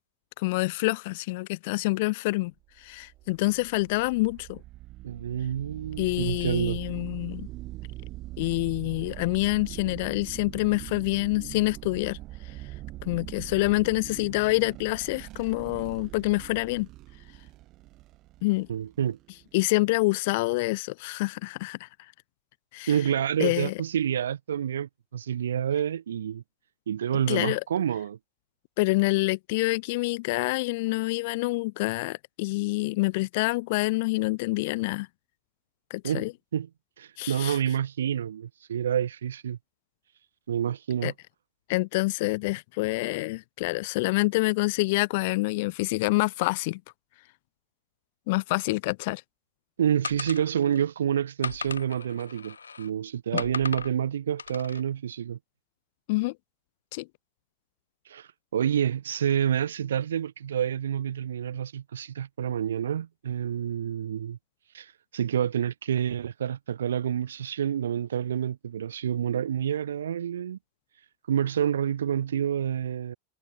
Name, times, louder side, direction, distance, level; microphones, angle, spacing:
voice 1, 0.4-2.5 2.8-4.6 6.0-7.5 8.4-12.2 12.4-12.6 13.0-16.9 18.4-18.7 19.5-21.9 22.7-22.9 23.4-23.7 27.3-27.6 28.8-35.1 35.9-36.3 37.2-37.6 41.0-41.1 41.7-46.8 48.3-49.2 53.3-53.4 56.1-56.4 56.9-57.1, left 23 dB, 50° left, 0.4 m, -27 dB
sound 1, 2.7-20.1, right 17 dB, 35° right, 7.3 m, -42 dB
voice 2, 5.0-6.8 18.7-19.2 22.9-26.4 26.9-28.2 36.0-36.7 37.0-39.6 40.5-41.1 49.8-55.4 58.1-64.4 64.7-70.6 71.3-73.2, right 9 dB, 65° right, 0.5 m, -28 dB
sound 2, 50.0-50.8 51.4-52.9 53.4-53.9 54.4-54.8, left 5 dB, 75° left, 3.9 m, -36 dB
figure-of-eight pair, 90°, 0 cm